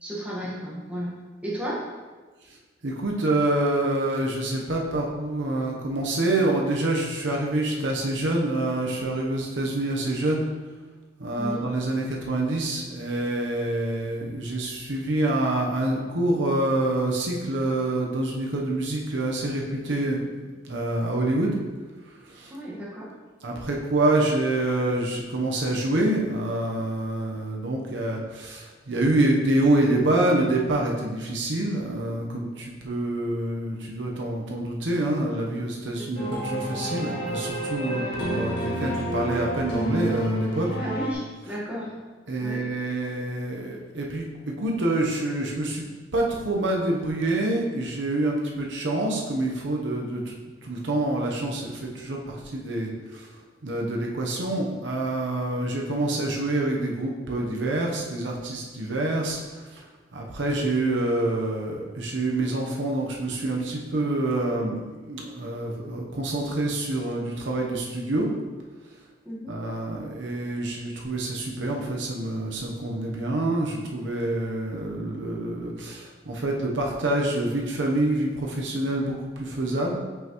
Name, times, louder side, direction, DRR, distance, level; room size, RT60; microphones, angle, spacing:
voice 1, 0.0-1.1 1.4-1.8 11.4-11.6 22.5-23.1 35.9-36.0 40.8-41.9 42.4-42.6 69.2-69.6, equal, 5° right, -6 dB, 1.4 m, -33 dB
voice 2, 2.8-10.5 11.2-21.6 22.0-22.5 23.4-40.8 42.3-44.2 44.6-45.8 46.1-68.3 69.5-79.9, right 2 dB, 75° right, -1 dB, 0.8 m, -27 dB
sound 1, 36.1-41.1, right 1 dB, 65° left, 1.7 m, -29 dB
5.7 x 5.6 x 3.0 m, 1.3 s
head